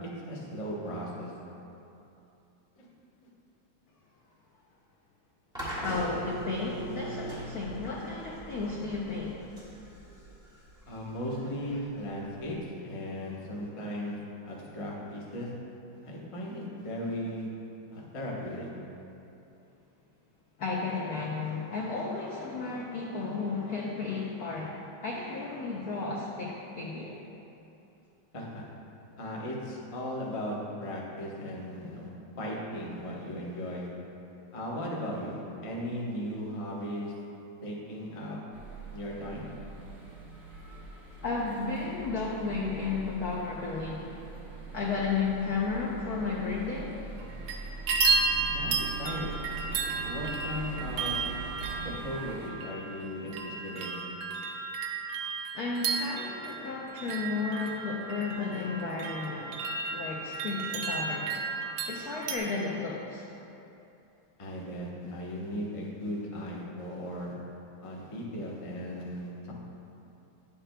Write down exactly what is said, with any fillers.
It's a slow process. Oh, you paint? That's amazing. What kind of things do you paint? Uh, mostly landscapes and sometimes abstract pieces. I find it very uh, therapeutic. I can imagine. I've always admired people who can create art. I can only draw a stick figure. uh, it's all about practice and you know, finding what you enjoy. Uh, what about you? Any new hobbies taking up your time? I've been dabbling in photography lately. I got a new camera for my birthday. That's fine. What kind of photography are you interested in? I'm trying to capture more of the urban environment, like street photography. It's harder than it looks. I bet uh, you need a good eye for uh, detail and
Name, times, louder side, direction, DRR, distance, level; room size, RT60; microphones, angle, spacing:
voice 1, 0.0-1.3 2.8-2.9 10.8-14.2 14.4-15.5 16.0-17.5 17.9-18.7 28.3-28.6 29.2-32.1 32.4-33.9 34.5-37.1 37.6-38.4 38.9-39.4 48.5-51.2 51.8-54.0 64.4-67.3 67.8-69.5, equal, 50° left, -4 dB, 0.4 m, -37 dB
sound 1, 5.5-12.6, right 1 dB, ahead, 1.2 m, -41 dB
voice 2, 5.8-9.4 20.6-27.2 41.2-44.3 44.7-47.0 55.5-59.7 59.9-61.4 61.9-63.2, left 4 dB, 80° left, -3 dB, 0.8 m, -33 dB
sound 2, 38.5-52.5, right 3 dB, 45° right, 0.9 m, -42 dB
sound 3, 47.2-47.6 47.9-62.4, right 4 dB, 75° right, 1.4 m, -33 dB
10.0 x 7.5 x 2.2 m, 2.9 s
omnidirectional pair, 2.3 m